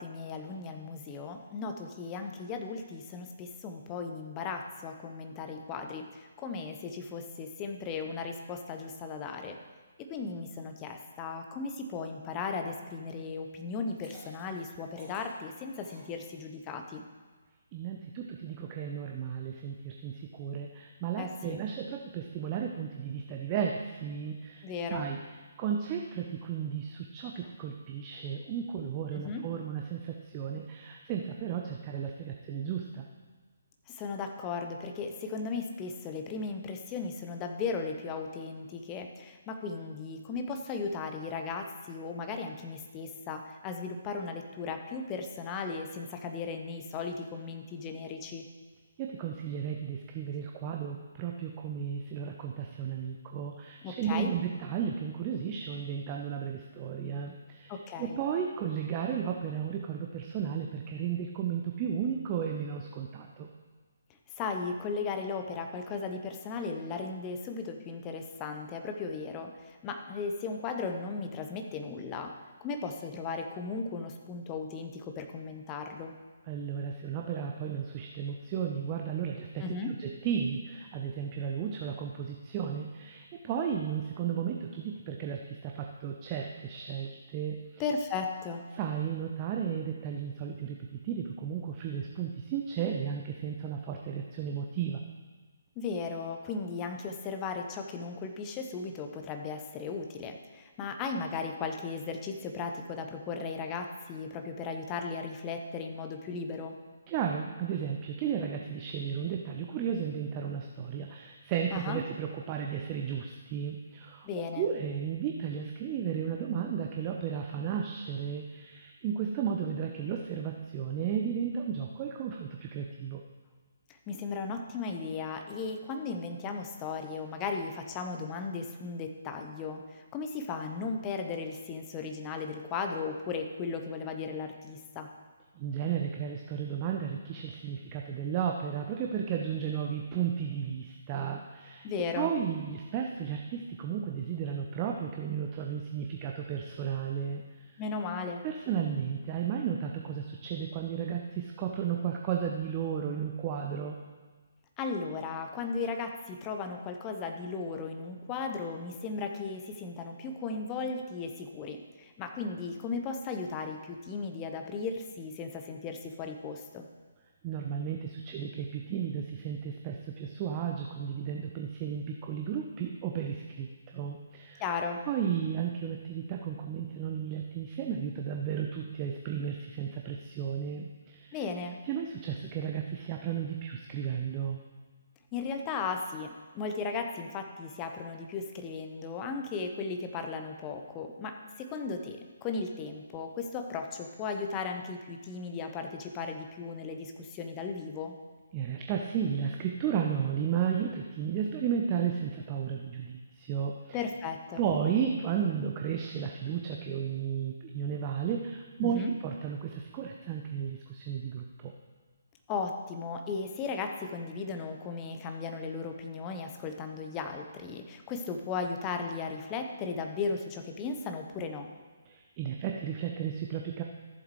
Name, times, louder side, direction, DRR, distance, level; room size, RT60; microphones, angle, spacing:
voice 1, 0.0-9.6 10.0-17.0 21.2-21.6 24.6-25.1 29.1-29.4 33.9-48.4 53.8-54.3 57.7-58.2 64.4-76.1 79.6-79.9 87.8-88.7 95.8-106.7 111.7-112.0 114.2-114.7 123.9-135.1 141.8-142.3 147.8-148.4 154.8-166.9 174.6-175.0 181.3-181.8 185.3-198.2 203.9-204.6 208.8-209.1 212.5-221.7, left 4 dB, 20° left, 5 dB, 0.8 m, -36 dB
Liquid, 13.7-16.8, right 1 dB, 5° right, 3.3 m, -56 dB
voice 2, 17.7-25.2 25.6-33.0 49.0-63.5 76.5-87.8 88.7-95.0 107.1-114.3 114.6-123.2 135.5-141.9 142.2-147.8 148.4-154.0 167.4-174.6 175.1-181.4 181.8-184.6 198.5-204.0 204.6-211.7 222.1-223.8, right 8 dB, 25° right, 2 dB, 0.6 m, -34 dB
14.0 x 7.4 x 3.2 m, 1.4 s
figure-of-eight pair, 135°, 0 cm